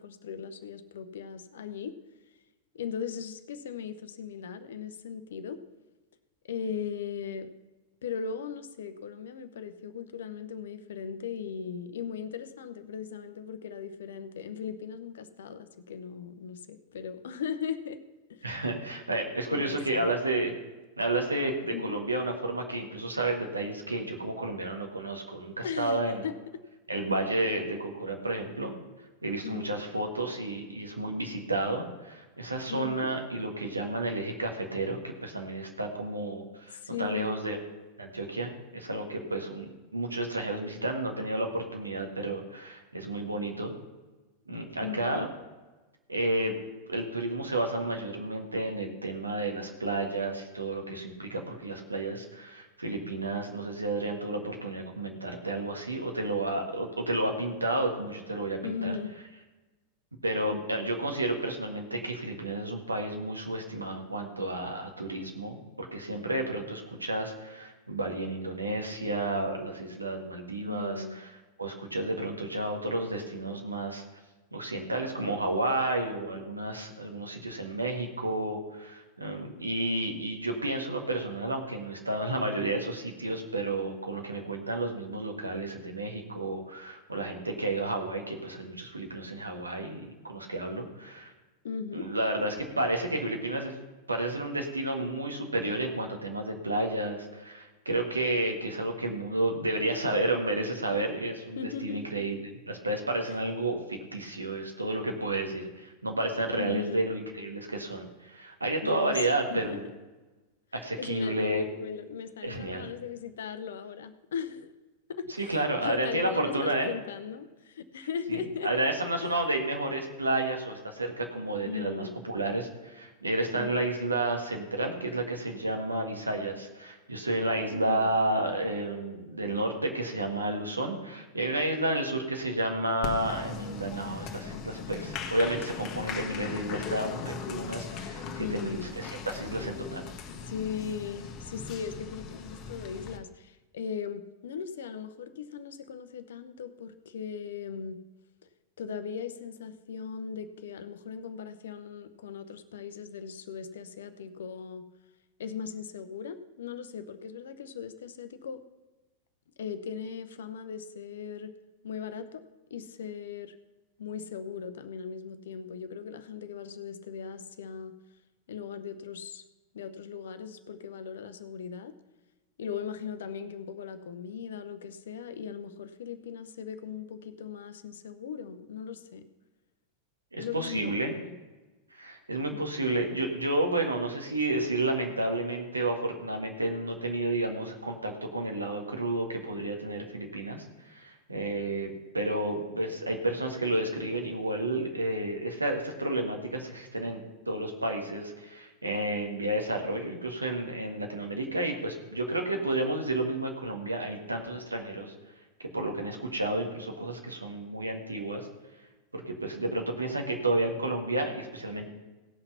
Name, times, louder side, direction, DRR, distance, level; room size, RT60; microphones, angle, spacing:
voice 1, 0.0-1.9 2.7-5.6 6.5-7.5 8.0-18.0 18.3-18.5 19.5-20.1 21.7-22.0 25.6-26.3 29.4-29.8 32.7-33.1 36.7-37.4 44.8-45.2 58.6-59.1 70.7-71.2 91.6-92.1 101.6-102.0 106.6-107.1 108.8-109.2 109.5-109.8 111.0-114.7 115.1-118.7 119.2-119.3 121.6-122.2 123.5-123.9 127.7-128.1 138.4-138.9 140.5-148.0 148.8-154.8 155.4-158.6 159.6-161.5 161.8-162.4 162.7-163.5 164.0-167.9 168.5-169.4 169.7-171.9 172.6-179.2 180.4-181.4 182.5-182.7, left 7 dB, 65° left, 11 dB, 0.8 m, -38 dB
voice 2, 18.4-20.5 21.0-26.2 26.9-28.7 29.2-37.6 38.0-43.7 44.5-45.3 46.1-46.5 46.9-58.9 60.2-71.3 71.6-74.0 74.5-91.3 91.9-93.8 94.1-109.8 110.7-111.6 112.4-112.9 115.4-116.9 118.3-140.1 180.3-181.1 181.9-205.1 205.6-208.5 209.1-211.9, right 2 dB, 80° right, 3 dB, 1.6 m, -31 dB
Applause, 133.0-143.2, left 6 dB, 35° left, 1.2 m, -39 dB
17.5 x 5.8 x 5.7 m, 1.2 s
figure-of-eight pair, 90°, 0 cm